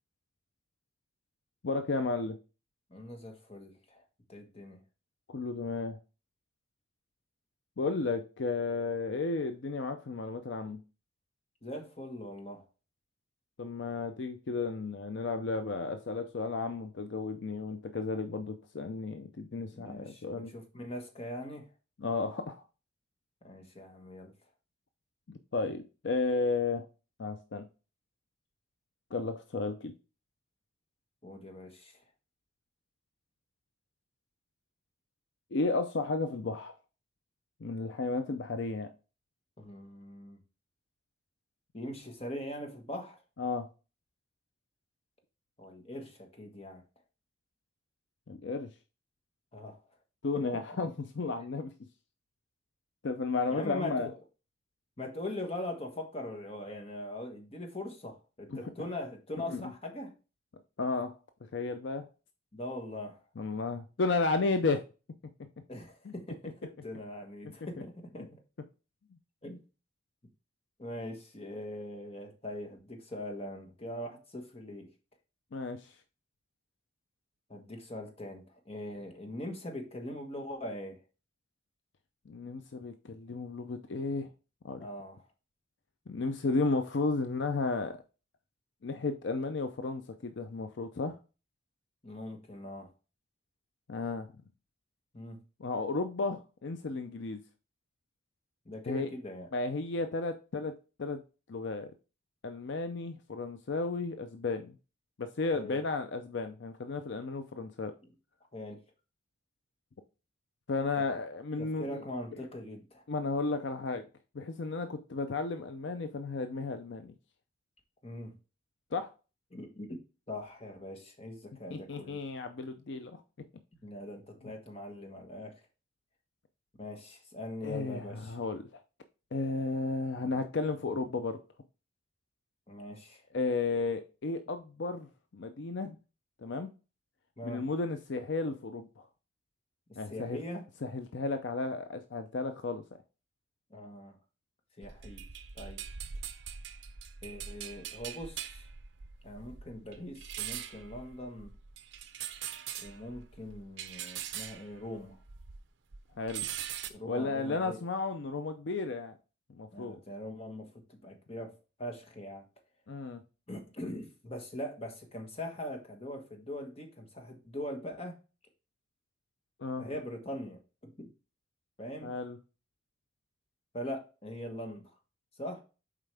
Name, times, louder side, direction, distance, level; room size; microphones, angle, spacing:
voice 1, 1.6-2.4 5.3-6.0 7.8-10.8 13.6-20.5 22.0-22.6 25.3-26.9 27.2-27.6 29.1-29.9 35.5-36.7 37.6-38.9 43.4-43.7 48.3-48.7 50.2-51.7 53.0-54.1 58.5-58.6 59.5-59.6 60.8-61.1 61.5-62.1 63.4-64.8 75.5-75.9 82.3-84.3 84.6-84.9 86.1-88.0 88.8-91.2 93.9-94.3 95.6-97.4 98.9-99.1 99.5-100.7 101.0-101.2 101.5-101.9 102.4-104.7 105.2-107.9 110.7-112.0 113.1-114.0 114.3-117.1 118.9-119.1 121.7-123.2 127.6-128.8 129.3-131.4 133.3-135.1 135.3-136.0 136.4-136.7 137.4-139.0 140.0-140.4 140.8-142.8 156.2-156.5 157.1-159.2 159.5-160.0 162.9-163.2 169.6-169.9 172.0-172.4, left 3 dB, 65° left, 0.5 m, -33 dB
voice 2, 2.9-4.0 4.3-4.8 11.6-12.7 19.7-21.7 23.4-24.3 31.2-32.0 39.6-40.4 41.7-43.2 45.6-46.8 49.5-49.8 50.5-50.6 53.5-54.2 55.0-60.1 62.5-63.2 65.7-68.3 69.4-69.6 70.8-74.9 77.5-81.0 84.8-85.2 92.0-92.9 95.1-95.4 98.6-99.5 105.5-105.8 108.0-108.1 108.5-108.8 111.6-113.0 118.0-118.4 119.5-120.0 120.3-122.2 123.8-125.5 126.8-128.4 132.7-133.2 137.4-137.7 139.9-140.7 143.7-144.1 144.8-145.3 145.5-145.8 147.2-148.7 149.2-151.5 152.8-155.2 156.9-157.8 159.7-162.4 163.5-168.1 169.8-171.1 171.8-172.1 173.7-174.9 175.4-175.6, left 1 dB, 30° left, 1.3 m, -41 dB
sound 1, 144.8-155.7 155.9-156.9, right 9 dB, 70° right, 0.7 m, -42 dB
7.4 x 4.6 x 3.4 m
head